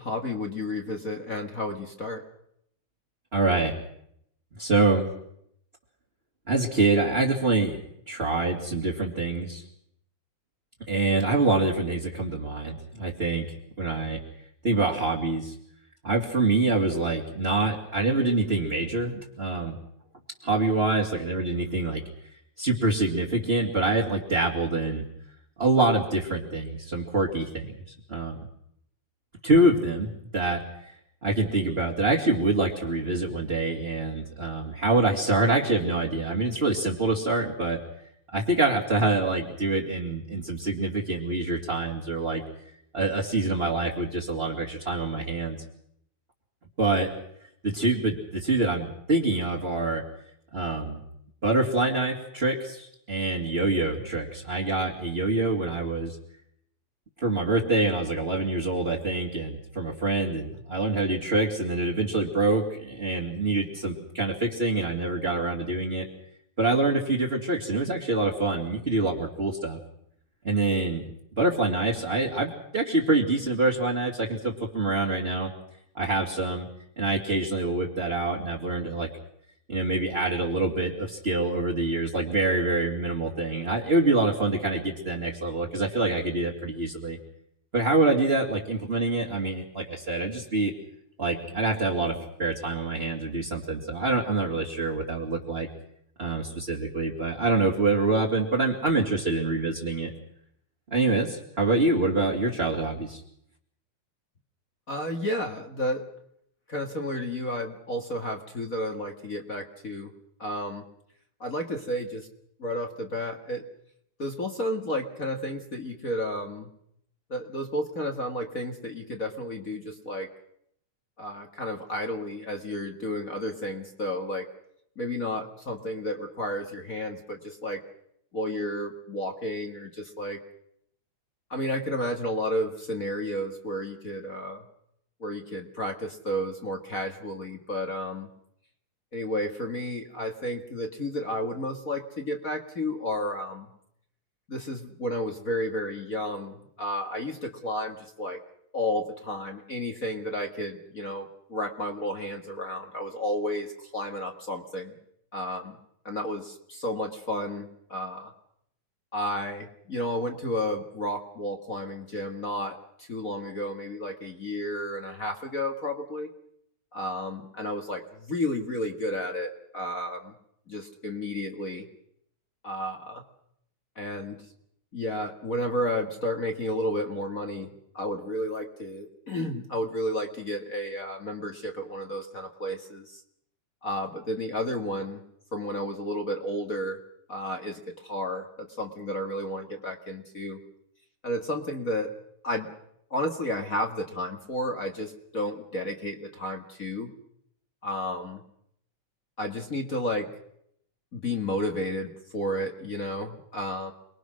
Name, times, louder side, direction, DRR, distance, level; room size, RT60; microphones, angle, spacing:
voice 1, 0.0-2.2 104.9-106.0 106.7-110.1 110.4-110.8 111.4-112.3 112.6-113.6 114.2-116.7 117.3-120.3 121.2-124.5 125.0-127.8 128.3-130.4 131.5-134.6 135.2-138.3 139.1-143.7 144.5-148.4 148.7-155.0 155.3-155.8 156.0-158.3 159.1-166.3 166.9-170.3 170.7-171.9 172.6-173.2 174.0-174.4 174.9-177.7 177.9-183.2 183.8-185.2 185.5-187.0 187.3-190.6 191.2-192.1 192.4-192.7 193.1-197.1 197.8-198.4 199.4-200.3 201.1-203.9, left 1 dB, 35° left, 4 dB, 1.8 m, -32 dB
voice 2, 3.3-3.7 4.6-5.1 6.5-7.8 8.1-9.6 10.9-13.5 13.8-14.2 14.6-15.5 16.0-19.8 20.4-22.0 22.6-25.0 25.6-27.8 28.1-28.4 29.4-30.9 31.2-37.8 38.3-42.4 42.9-45.6 46.8-47.1 47.6-50.0 50.5-51.0 51.4-56.2 57.2-66.1 66.6-69.8 70.4-71.0 71.4-75.5 75.9-76.7 77.0-79.1 79.7-87.2 87.7-90.7 91.2-95.7 96.2-100.1 100.9-103.2, right 2 dB, 20° right, -2 dB, 2.4 m, -25 dB
28.5 x 21.5 x 6.4 m, 0.72 s
omnidirectional pair, 3.4 m